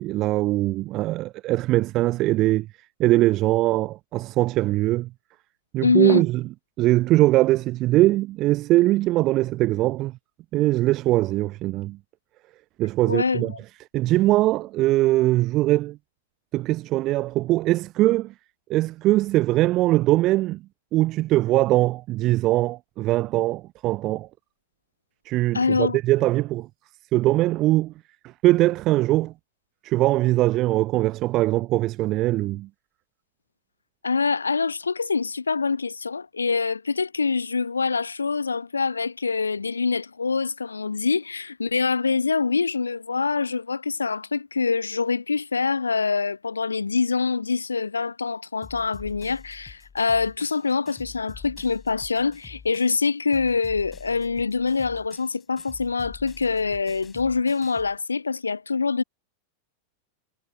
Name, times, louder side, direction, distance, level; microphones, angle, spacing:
voice 1, 0.0-2.7 3.0-5.1 5.7-6.4 6.8-10.1 10.5-12.0 12.8-13.5 13.9-16.0 16.5-18.3 18.7-20.6 20.9-24.3 25.3-26.7 27.1-27.9 28.4-29.3 29.8-32.7, right 17 dB, 35° right, 0.6 m, -21 dB
voice 2, 5.8-6.2 13.1-13.6 25.5-26.0 34.0-59.0, left 4 dB, 75° left, 0.8 m, -25 dB
sound 1, 48.6-53.0 53.3-58.0, left 6 dB, 20° left, 6.2 m, -47 dB
figure-of-eight pair, 90°, 0 cm